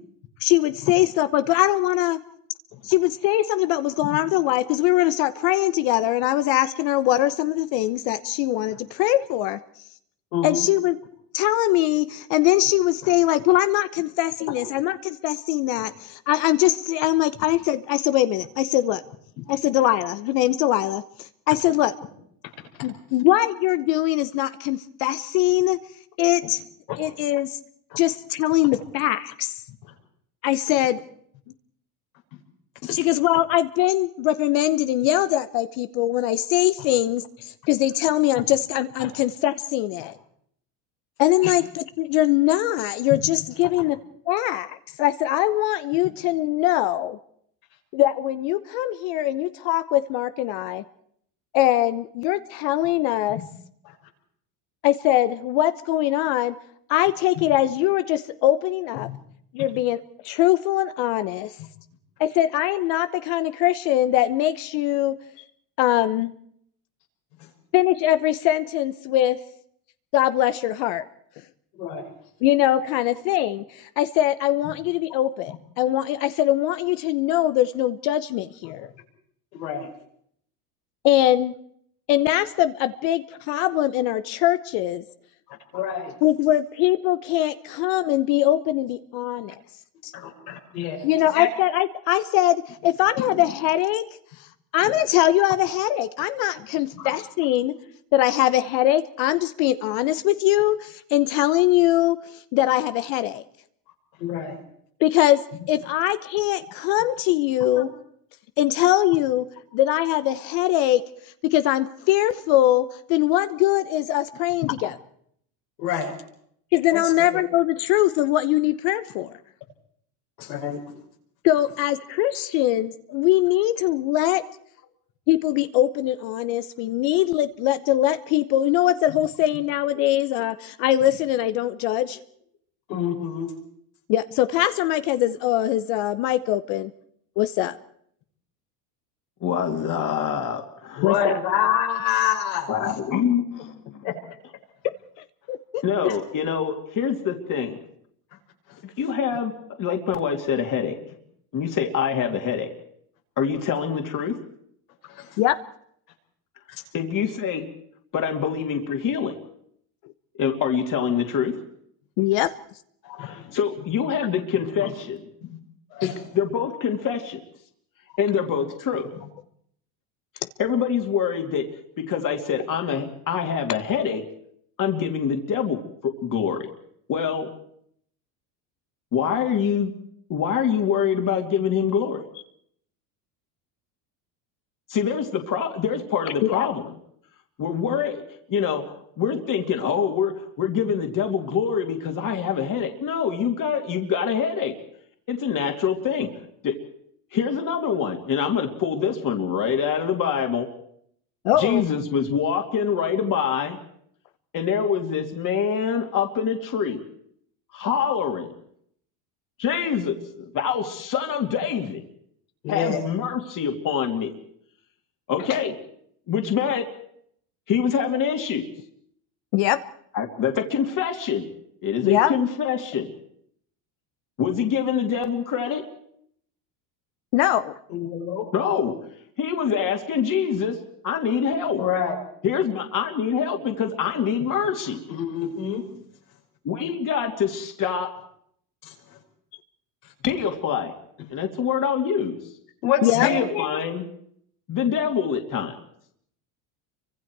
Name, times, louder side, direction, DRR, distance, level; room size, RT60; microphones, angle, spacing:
voice 1, 0.4-2.2 2.8-9.6 10.4-11.0 11.3-19.0 19.5-21.0 21.5-21.9 22.8-25.8 26.2-26.6 27.0-27.5 28.0-29.5 30.4-31.0 32.9-40.1 41.2-44.0 44.3-47.2 47.9-50.8 51.5-53.4 54.8-56.5 56.9-59.1 59.5-60.0 60.2-61.5 62.2-65.1 65.8-66.3 67.7-69.4 70.1-71.0 72.4-78.9 81.0-81.5 82.1-85.0 86.2-89.6 90.0-90.1 91.0-94.0 94.7-97.7 98.1-102.2 102.5-103.4 105.0-105.4 105.7-107.9 108.6-109.4 109.7-111.0 111.4-114.9 116.7-119.3 121.4-124.4 125.3-132.2 134.1-136.9 137.4-137.8 141.0-141.3 145.5-145.8 155.4-155.6 162.2-162.5 186.4-186.7 201.4-201.8 219.5-219.8 222.0-222.3 227.3-227.7 243.0-243.3, left 15 dB, 65° left, 11 dB, 1.1 m, -22 dB
voice 2, 10.3-10.7 13.0-13.1 14.5-14.6 19.4-19.5 22.4-22.5 22.8-22.9 26.9-27.0 27.9-28.0 29.8-29.9 32.8-33.0 39.0-39.1 40.0-40.1 41.4-41.5 43.1-43.2 43.8-43.9 46.0-46.1 53.3-53.4 53.8-53.9 57.4-57.5 59.0-59.2 59.6-59.7 61.6-61.7 67.4-67.5 71.7-72.1 78.6-78.8 79.5-79.9 85.5-86.2 90.1-91.5 93.4-93.5 94.8-94.9 96.9-97.0 97.7-97.8 104.2-104.6 107.7-107.8 114.6-114.7 115.8-116.1 116.9-117.3 120.4-120.8 132.9-133.5 141.0-142.9 144.0-144.2 146.0-146.2 148.7-148.8 155.1-155.4 156.7-156.8 163.0-163.6 164.8-164.9 165.4-165.6 165.9-166.2 169.1-169.2 212.6-213.0 227.9-228.5 231.8-232.2 234.4-234.5 235.1-235.8 238.8-239.2 240.0-240.1 241.3-241.4 242.8-243.7, left 9 dB, 85° left, 0 dB, 6.0 m, -28 dB
voice 3, 139.4-141.0 142.7-144.0 145.8-147.8 148.8-149.5 149.8-151.0 151.5-152.7 153.4-154.4 156.9-157.7 158.1-159.3 160.4-161.5 163.2-165.2 166.0-167.4 168.2-169.1 170.6-171.7 172.0-174.2 174.8-176.7 177.1-177.5 179.1-179.9 180.3-182.2 184.9-186.8 187.6-188.2 188.5-188.8 189.2-194.7 195.3-196.3 196.6-196.8 197.3-200.7 201.6-203.8 204.5-207.0 207.7-208.5 209.6-212.0 212.7-214.3 215.3-215.8 216.3-216.9 217.7-218.6 220.1-221.5 221.8-223.1 224.4-225.8 228.5-229.0 229.4-230.8 231.0-231.8 232.4-235.0 236.6-238.1 240.2-240.9 241.3-242.3 243.1-244.0 244.7-245.7, left 8 dB, 40° left, 3 dB, 2.8 m, -25 dB
28.5 x 24.5 x 4.8 m, 0.68 s
supercardioid pair, 115°, 48 cm